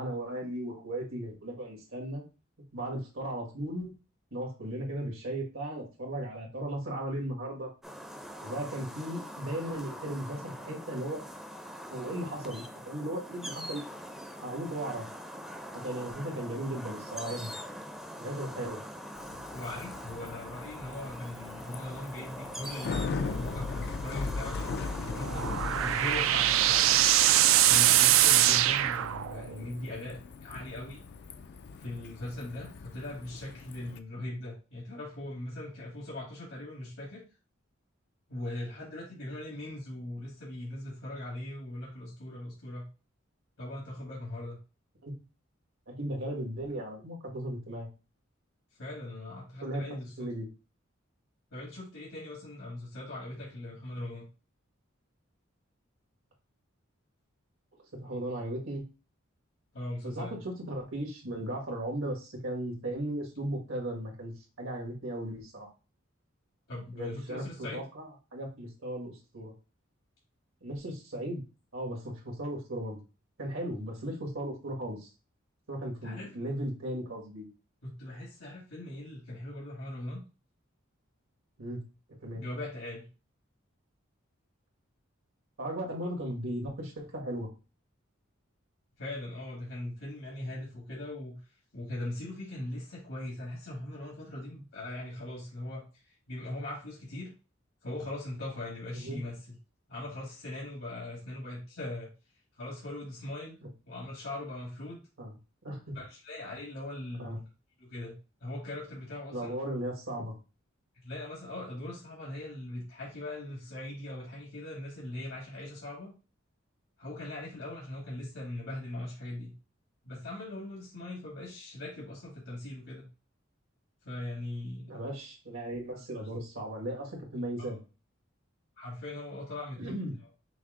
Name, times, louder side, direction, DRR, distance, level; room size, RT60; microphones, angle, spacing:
voice 1, 0.0-2.2 2.7-3.9 4.3-7.7 8.4-11.2 11.9-13.8 14.4-15.0 15.7-17.5 18.2-18.8 45.0-45.1 45.9-47.9 49.6-50.5 57.9-58.8 60.0-64.3 64.6-65.7 66.9-69.5 70.6-71.4 71.7-73.0 73.4-75.1 75.7-77.5 81.6-81.8 82.2-82.4 85.6-87.5 98.9-99.2 103.6-103.7 105.2-105.3 105.6-106.0 107.2-107.4 109.3-110.3 124.9-127.8 129.8-130.2, right 1 dB, 85° right, -1 dB, 1.7 m, -36 dB
sound 1, 7.8-27.6, equal, ahead, 0.5 m, -43 dB
Bicycle, 19.2-34.0, left 4 dB, 55° left, 0.4 m, -40 dB
voice 2, 19.5-24.6 25.0-26.9 27.6-31.0 31.8-37.2 38.3-42.9 43.6-44.6 48.8-50.3 51.5-54.2 59.7-60.4 66.7-67.8 76.0-76.3 77.8-80.2 82.3-83.1 89.0-91.4 91.7-97.3 97.8-99.4 99.9-102.1 102.5-103.6 103.9-105.0 105.9-107.4 107.8-108.1 108.4-109.5 110.9-116.1 117.0-119.5 120.0-123.0 124.1-125.0 127.6-127.7 128.8-130.0, left 1 dB, 80° left, -5 dB, 1.8 m, -40 dB
sound 2, 25.1-29.6, right 13 dB, 70° right, 0.3 m, -23 dB
6.1 x 2.1 x 3.6 m, 0.32 s
head